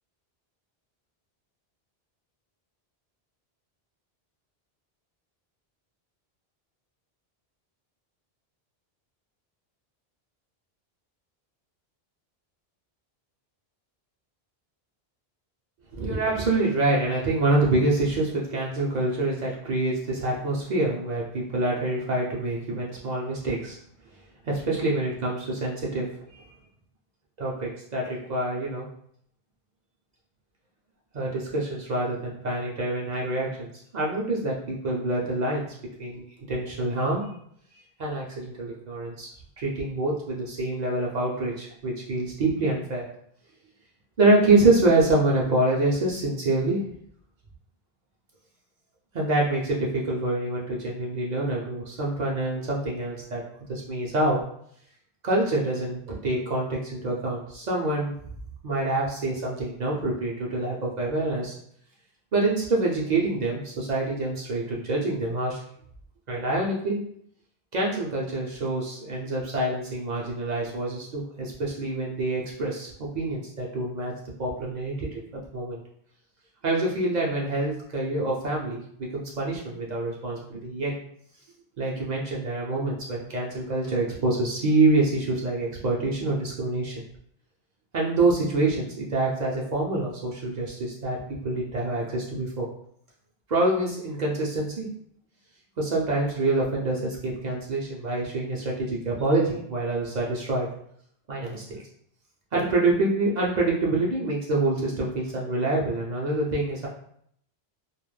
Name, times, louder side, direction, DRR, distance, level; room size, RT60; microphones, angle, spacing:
voice 1, 16.0-23.8 24.5-26.5 27.4-28.9 31.1-35.7 36.0-37.3 38.0-39.3 39.6-43.1 44.2-46.8 49.1-53.4 53.7-54.4 55.2-58.1 58.6-61.6 62.3-65.6 66.3-67.0 67.7-74.1 74.4-75.8 76.6-80.9 81.8-86.9 87.9-91.2 91.4-92.7 93.5-94.9 95.8-100.7 101.3-101.8 102.5-106.9, right 2 dB, 55° right, -3 dB, 0.5 m, -26 dB
2.3 x 2.0 x 3.1 m, 0.67 s
omnidirectional pair, 1.1 m